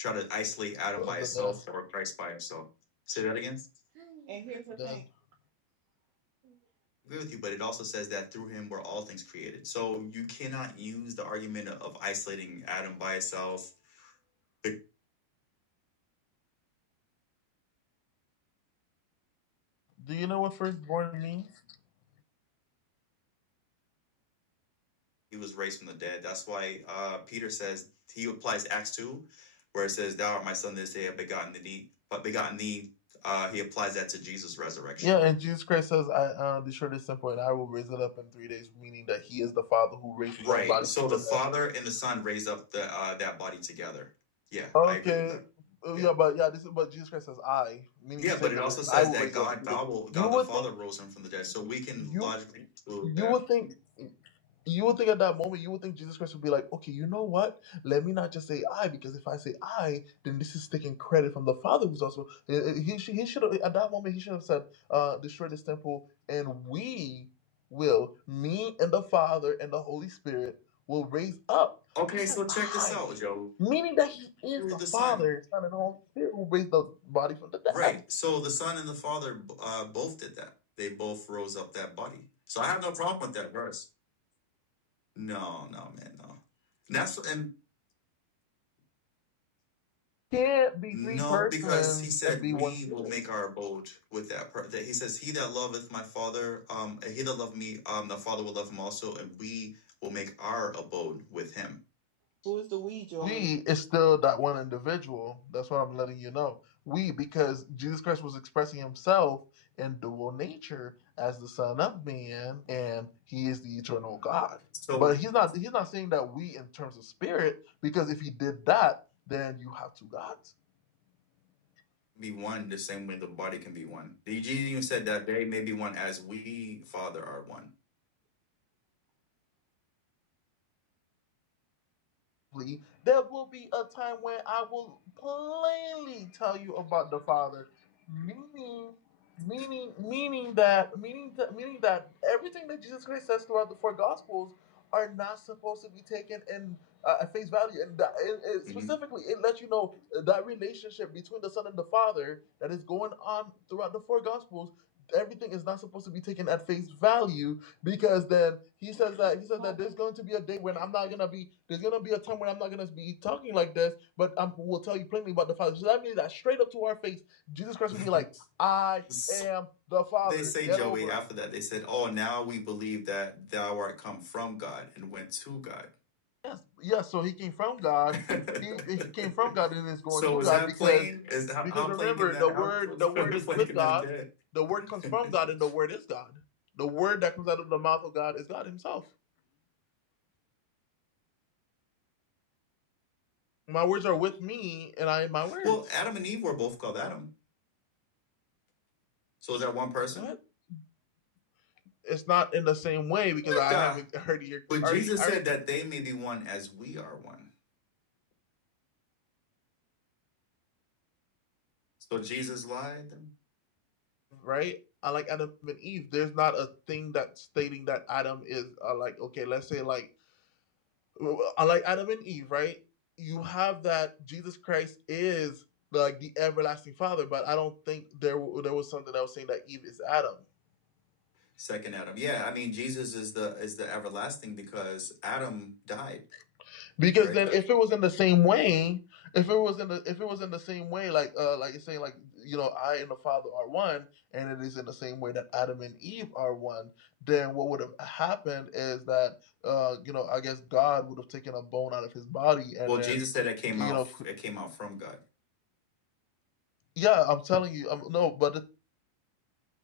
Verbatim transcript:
try to isolate Adam by himself or Christ by himself. Say that again. And here's the thing. I agree with you, but it also says that through him were all things created. So you cannot use the argument of isolating Adam by itself. The Do you know what firstborn means? He was raised from the dead. That's why uh, Peter says, he applies Acts two, where it says, thou art my son, this day I have begotten thee. But begotten thee, uh, he applies that to Jesus' resurrection. Yeah, and Jesus Christ says, I, uh, the short is simple, and I will raise it up in three days, meaning that he is the Father who raised his right. body. So the Father and the Son raised up the uh, that body together. Yeah. Okay. Yeah. yeah, but yeah, this is but Jesus Christ says I. Meaning yeah, but it also says that God, God, will, God the Father think, rose him from the dead. So we can you, logically conclude You that. would think You would think at that moment, you would think Jesus Christ would be like, okay, you know what? Let me not just say I, because if I say I, then this is taking credit from the Father who's also. He, he should have, at that moment, he should have said, uh, destroy this temple, and we will, me and the Father and the Holy Spirit, will raise up. Okay, so check I, this out, Joe. Meaning that he is the, the Father, Son, and the Holy Spirit who raised the body from the dead. Right, so the Son and the Father uh, both did that. They both rose up that body. So I have no problem with that verse. No, no, man, no. And that's and can't be three no, because he said be we will make our abode with that. Per- that he says, "He that loveth my Father, um, he that loveth me, um, the Father will love him also, and we will make our abode with him." Who is the we, Joel? We is still that one individual. That's what I'm letting you know. We, because Jesus Christ was expressing himself in dual nature as the Son of Man, and he is the eternal God. So, but he's not he's not saying that we in terms of spirit, because if he did that, then you have two gods. Be one the same way the body can be one. The Jesus even said that they may be one as we, Father, are one. There will be a time when I will plainly tell you about the Father, meaning, meaning, meaning that, meaning that, meaning that everything that Jesus Christ says throughout the four Gospels are not supposed to be taken in uh, at face value, and that, it, it, specifically, it lets you know that relationship between the Son and the Father that is going on throughout the four Gospels. Everything is not supposed to be taken at face value, because then he says that he says that there's going to be a day when I'm not gonna be there's gonna be a time when I'm not gonna be talking like this, but I will tell you plainly about the Father. So that means that straight up to our face, Jesus Christ will be like, "I am the Father." They say, Get Joey, over. After that, they said, "Oh, now we believe that thou art come from God and went to God." Yes, yes. So he came from God. he, he came from God and is going so to God because, plain? Is that, because remember the word the word is with God. The word comes from God, and the word is God. The word that comes out of the mouth of God is God himself. My words are with me, and I am my words. Well, Adam and Eve were both called Adam. So is that one person? What? It's not in the same way, because I haven't heard your... But Jesus you, said that they may be one as we are one. So Jesus lied then? Right? I like Adam and Eve. There's not a thing that's stating that Adam is uh, like, okay, let's say like, I like Adam and Eve, right? You have that Jesus Christ is like the everlasting Father, but I don't think there there was something that was saying that Eve is Adam. Second Adam. Yeah, I mean, Jesus is the is the everlasting because Adam died. Because right? Then if it was in the same way, if it was in the if it was in the same way, like uh like you're saying, like, you know, I and the Father are one, and it is in the same way that Adam and Eve are one, then what would have happened is that uh you know, I guess God would have taken a bone out of his body. And well, then, Jesus said it came out know, it came out from God. Yeah, I'm telling you, I'm, no, but the,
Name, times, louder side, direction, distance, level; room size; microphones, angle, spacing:
voice 1, 0.0-2.7 3.1-3.6 7.1-13.7 14.0-14.1 14.6-14.8 25.3-31.8 32.1-32.9 33.2-35.1 40.4-44.1 44.5-45.4 46.0-46.1 48.2-52.5 52.9-53.3 72.0-73.5 74.6-75.2 77.7-80.5 80.8-82.2 82.5-83.9 85.2-86.4 86.9-87.5 90.9-99.7 100.0-101.8 114.9-115.1 122.2-127.7 139.6-139.7 148.7-148.9 167.9-168.1 169.1-169.4 170.3-175.9 178.1-179.5 180.1-184.2 185.0-185.1 195.4-197.3 199.4-200.3 203.4-204.0 204.7-207.5 212.1-213.3 231.6-236.2 237.2-237.3 252.9-254.0 254.2-255.2, left 5 dB, 60° left, 2.6 m, -34 dB
voice 2, 1.0-1.5 4.8-5.0 20.0-21.5 35.0-40.9 41.3-41.4 44.7-45.4 45.8-49.4 49.7-49.8 50.1-50.7 52.0-52.3 52.6-52.7 53.0-53.7 54.0-54.1 54.7-64.6 64.9-66.0 66.3-67.3 67.7-70.5 70.9-71.7 72.5-73.0 73.6-77.9 90.3-93.1 103.2-106.6 106.9-109.4 109.8-110.9 111.2-114.6 115.0-117.5 117.8-118.9 119.3-120.4 132.5-132.8 133.0-135.0 135.2-137.6 138.1-138.9 139.4-144.5 144.9-146.8 147.0-152.4 152.6-154.7 155.1-158.6 158.8-163.9 164.2-167.2 167.5-168.2 168.6-171.2 176.4-178.2 178.6-181.1 181.6-184.0 184.6-186.3 186.8-189.0 193.7-195.7 200.2-200.4 200.7-200.8 202.0-205.4 214.4-214.8 215.0-220.1 221.2-222.8 223.2-225.6 225.9-230.4 236.7-244.1 244.3-246.9 247.3-249.3 249.6-253.1 253.8-254.1 257.0-258.6, left 11 dB, 85° left, 2.9 m, -30 dB
voice 3, 4.0-5.0 6.4-6.6 102.5-103.5 159.6-159.7, right 9 dB, 75° right, 2.4 m, -38 dB
8.7 x 3.7 x 6.7 m
omnidirectional pair, 4.9 m